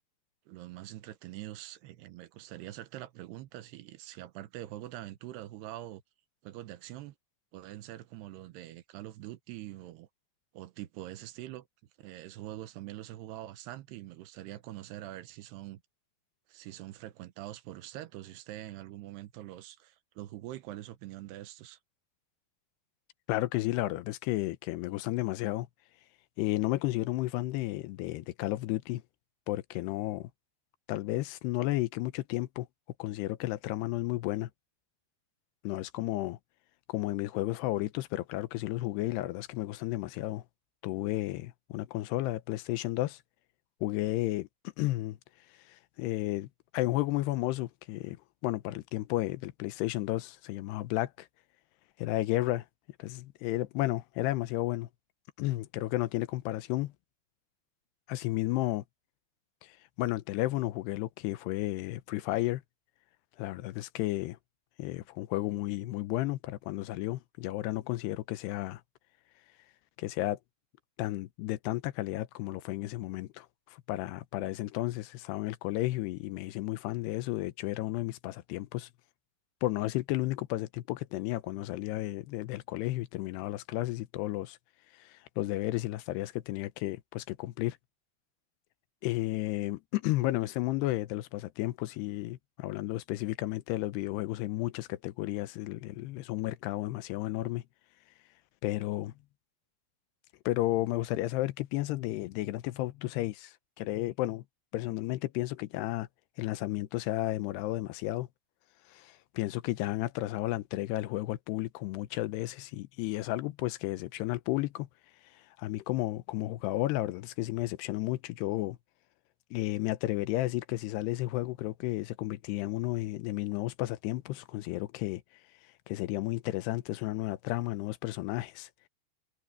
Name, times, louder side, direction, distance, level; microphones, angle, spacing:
voice 1, 0.5-6.0 6.4-7.2 7.5-10.1 10.5-11.7 12.0-15.8 16.5-21.8, right 14 dB, 85° right, 3.1 m, -44 dB
voice 2, 23.3-25.7 26.4-29.0 29.5-30.3 30.9-32.7 33.0-34.5 35.6-36.4 36.9-40.4 40.8-43.2 43.8-44.5 44.8-45.2 45.7-46.5 46.7-48.2 48.4-51.3 52.0-52.7 53.0-54.9 55.4-56.9 58.1-58.8 59.6-62.6 63.4-64.4 64.8-68.8 70.0-70.4 71.0-78.9 79.6-84.6 85.0-87.8 89.0-97.6 98.6-99.1 100.5-104.4 104.7-106.1 106.4-108.3 108.9-114.9 115.3-118.8 119.5-125.2 125.9-128.7, left 17 dB, 85° left, 2.9 m, -33 dB
omnidirectional pair, 4.7 m